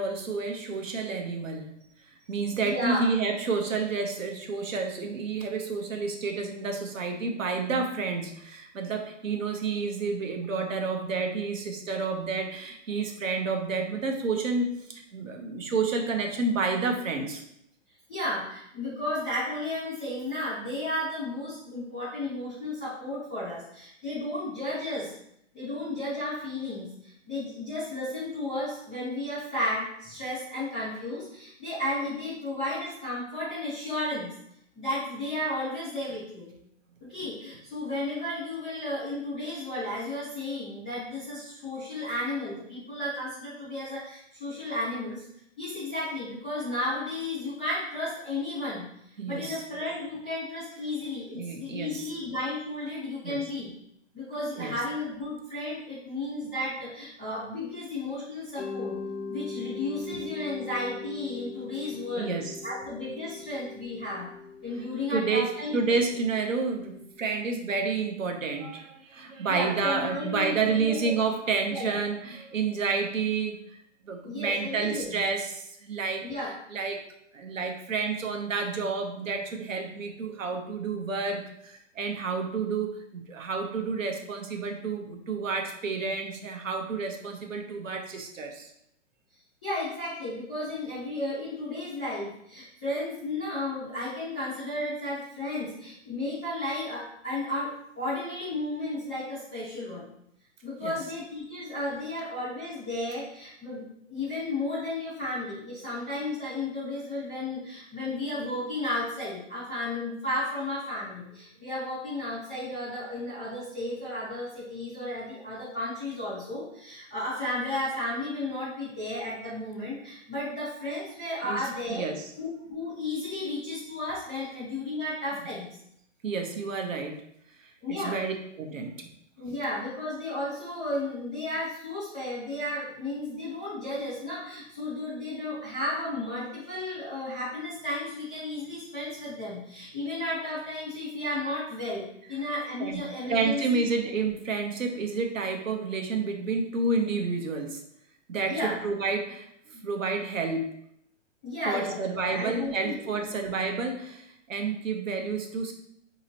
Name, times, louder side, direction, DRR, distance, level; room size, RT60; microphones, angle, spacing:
voice 1, 0.0-1.7 2.3-17.4 49.2-49.6 51.3-52.1 53.2-53.4 54.6-54.7 62.2-62.6 65.1-73.6 74.0-76.2 76.7-77.0 77.3-88.7 100.8-100.9 121.4-121.6 121.9-122.3 126.2-127.2 127.9-128.9 142.8-143.0 143.3-147.8 148.3-150.8 151.7-155.7, right 4 dB, 85° right, 3 dB, 0.9 m, -30 dB
voice 2, 2.6-3.0 18.1-25.1 25.5-34.3 34.8-36.5 37.0-45.3 45.6-48.8 49.2-53.7 54.1-59.0 59.3-62.3 62.6-64.3 64.6-66.0 69.5-71.1 71.7-72.0 74.2-75.2 76.2-76.5 89.6-100.1 100.6-103.8 104.1-122.1 122.4-125.8 127.8-128.1 129.4-143.8 148.4-148.8 151.4-152.0 152.3-153.3, left 1 dB, 5° left, -16 dB, 0.3 m, -33 dB
Mallet percussion, 58.6-67.3, left 4 dB, 90° left, 0.7 m, -41 dB
4.1 x 2.9 x 2.8 m, 0.74 s
hypercardioid pair, 145°, 38 cm